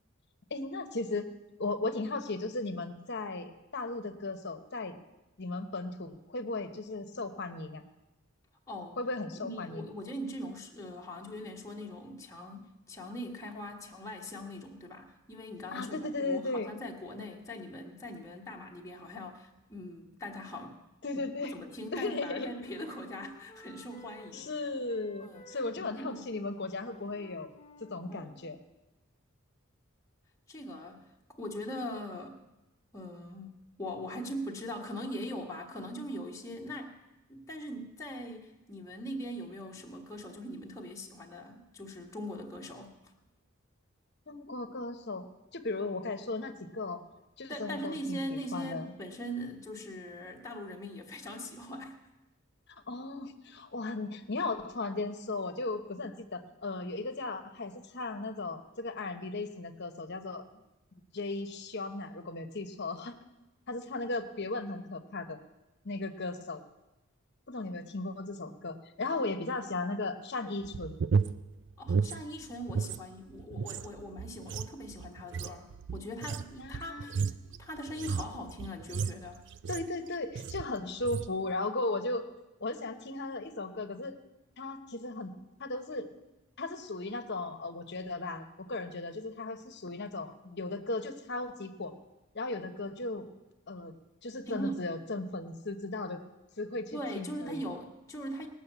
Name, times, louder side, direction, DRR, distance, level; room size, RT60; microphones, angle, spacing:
voice 1, 0.5-1.3 1.6-4.9 5.4-7.8 9.0-9.9 15.7-16.7 21.0-21.5 21.9-22.5 24.3-27.5 27.8-28.6 44.3-45.2 45.5-47.0 47.4-48.9 52.9-60.4 61.1-63.1 63.7-65.4 65.8-66.6 67.5-71.0 76.6-77.3 79.7-82.3 82.6-84.2 84.6-85.3 85.6-86.1 86.6-91.9 92.3-93.3 93.7-93.9 94.2-96.2 96.6-97.7, left 2 dB, 55° left, 9 dB, 1.1 m, -36 dB
voice 2, 8.7-9.0 9.4-20.8 21.5-24.5 25.2-25.5 25.8-26.3 28.1-28.3 30.5-32.4 32.9-33.5 33.8-37.0 37.3-43.1 47.5-52.0 71.8-77.1 77.6-79.5 94.5-94.8 96.9-98.5, equal, 15° left, -1 dB, 1.5 m, -41 dB
Wind instrument woodwind instrument, 21.5-24.5 24.9-28.6, equal, 30° left, 0.9 m, -55 dB
sound 1, 70.6-73.0 73.3-80.0 80.4-80.7 81.0-81.4, right 5 dB, 55° right, 0.4 m, -34 dB
19.0 x 6.5 x 8.2 m, 1.0 s
head